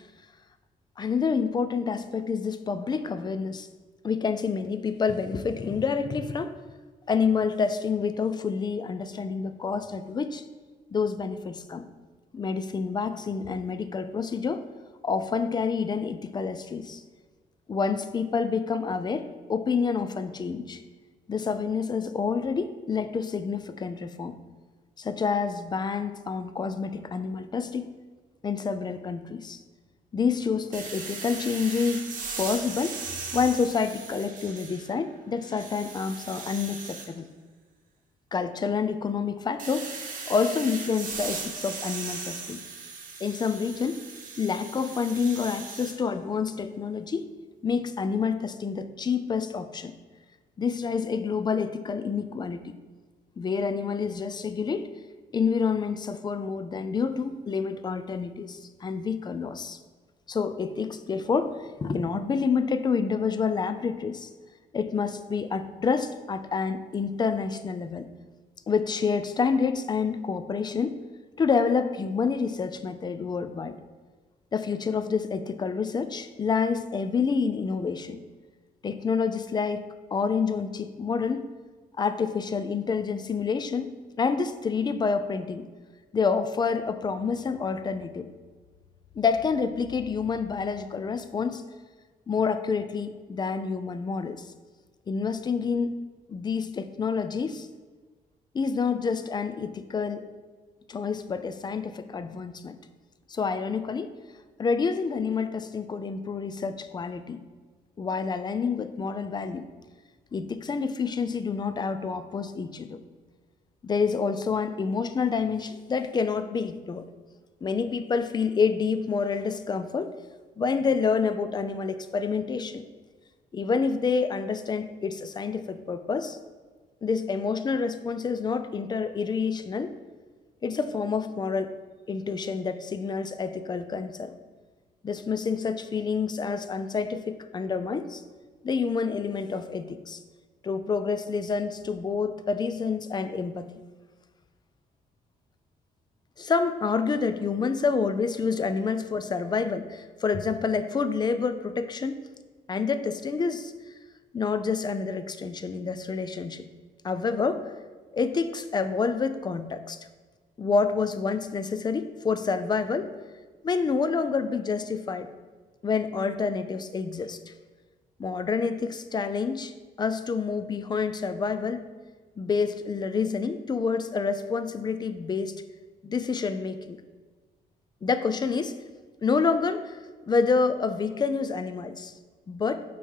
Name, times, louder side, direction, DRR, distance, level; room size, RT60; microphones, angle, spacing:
voice 1, 1.0-3.7 4.0-6.6 7.1-10.4 10.9-11.9 12.3-14.6 15.0-17.0 17.7-20.8 21.3-24.4 25.0-27.9 28.4-29.6 30.1-32.1 32.4-33.0 33.3-37.3 38.3-39.9 40.3-42.6 43.2-44.0 44.4-47.3 47.6-49.9 50.6-52.7 53.4-54.9 55.3-59.8 60.3-64.3 64.7-68.1 68.7-71.0 71.4-73.8 74.5-78.2 78.8-79.9 80.1-81.5 82.0-85.7 86.1-88.3 89.2-91.6 92.3-94.4 95.1-96.0 96.3-97.7 98.5-100.3 100.9-102.8 103.3-104.1 104.6-107.4 108.0-109.6 110.3-113.0 113.8-117.0 117.6-120.1 120.6-122.8 123.5-126.4 127.0-129.9 130.6-131.7 132.1-134.3 135.0-138.2 138.6-140.2 140.6-143.7 146.4-152.2 152.7-153.7 154.3-156.7 157.0-157.6 158.1-160.0 160.6-163.1 163.6-165.3 165.8-167.5 168.2-171.8 172.4-175.6 176.0-177.0 178.0-178.8 179.2-180.0 180.3-182.1 182.5-182.8, left 5 dB, 30° left, 11 dB, 0.4 m, -28 dB
sound 1, 30.7-35.0 35.4-37.1 39.6-46.0, right 5 dB, 65° right, 1.0 m, -38 dB
5.4 x 4.3 x 4.7 m, 1.4 s
cardioid pair, 115°, 15 cm